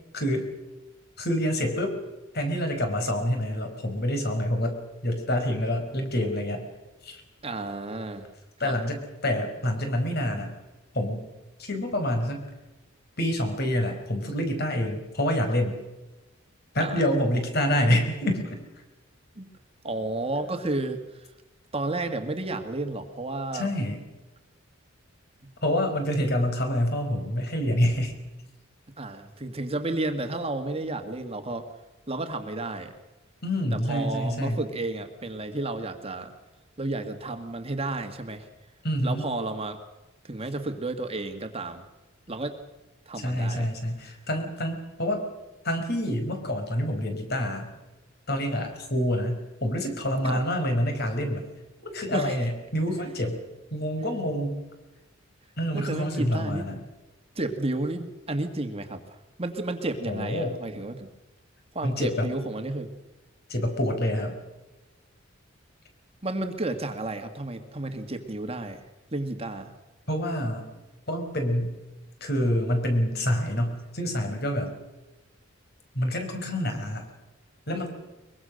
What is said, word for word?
คือคือเรียนเสร็จปุ๊บแทนที่เราจะกลับมาซ้อมใช่ไหมเราผมไม่ได้ซ้อมไงผมก็หยุดกีตาร์ทิ้งแล้วก็เล่นเกมอะไรเงี้ยอ่าคแต่รับหลังจากแต่หลังจากนั้นไม่นานอ่ะผมคิดว่าประมาณสักปีสองปีแหละผมฝึกเล่นกีตาร์เองเพราะว่าอยากเล่นแป๊บเดียวผมเล่นกีตาร์ได้ อ๋อก็คือตอนแรกเนี่ยไม่ได้อยากเล่นหรอกเพราะว่าใช่เพราะว่ามันเป็นเหตุการณ์บังคับไงพ่อผมไม่ให้เรียนไง อ่าถึงถึงจะไปเรียนแต่ถ้าเราไม่ได้อยากเล่นเราก็เราก็ทำไม่ได้อืมใช่แต่พอใช่ใช่มาฝึกเองอ่ะเป็นอะไรที่เราอยากจะเราอยากจะทำมันให้ได้ใช่ไหมอืมแล้วพอเรามาถึงแม้จะฝึกด้วยตัวเองก็ตามเราก็ทำใช่มันได้ใช่ใช่ทั้งทั้งเพราะว่าทั้งที่เมื่อก่อนตอนที่ผมเรียนกีตาร์ตอนเรียนอะครูนะผมรู้สึกทรคมานรับมากเลยนะในการเล่นอะมันคืออะไรเนี่ยนิ้วก็เจ็บงงก็งงเออมันคือความรู้สึกกีตาร์นี่ประมาณนั้นเจ็บนิ้วนี่อันนี้จริงไหมครับมันมันเจ็บโอ้ยังไงอ่ะหมายถึงว่าความมันเจ็บแบบเจ็บนิ้วของมันนี่คือเจ็บแบบปวดเลยครับ มันมันเกิดจากอะไรครับทำไมทำไมถึงเจ็บนิ้วได้เล่นกีตาร์เพราะว่าเพราะเป็นคือมันเป็นสายเนาะซึ่งสายมันก็แบบมันก็ค่อนข้างหนาแล้วมัน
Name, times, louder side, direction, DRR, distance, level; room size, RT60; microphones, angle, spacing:
voice 1, 0.1-0.5 1.2-1.9 2.3-6.7 7.0-7.2 8.6-10.5 10.9-11.3 11.6-12.4 13.2-15.8 16.7-18.6 23.5-24.0 25.6-28.2 33.4-34.6 38.8-39.2 43.2-45.2 45.6-47.7 48.3-51.4 51.8-53.4 53.7-54.6 55.6-56.8 60.0-60.5 61.8-62.3 63.5-64.4 70.1-70.6 71.1-71.8 72.2-74.7 75.9-77.0 77.7-77.9, equal, 50° left, 5 dB, 5.0 m, -27 dB
voice 2, 7.4-8.3 8.6-8.7 16.8-17.0 19.4-19.5 19.8-21.3 21.7-23.7 29.0-31.6 32.1-32.9 33.7-36.3 36.8-38.5 39.0-39.8 40.2-41.8 42.3-42.6 43.1-43.7 50.2-50.4 52.1-52.4 55.7-56.6 57.3-61.1 61.7-62.9 66.2-68.8 69.1-69.7, right 2 dB, 30° right, 7 dB, 1.8 m, -32 dB
23.0 x 22.5 x 6.5 m, 1.1 s
head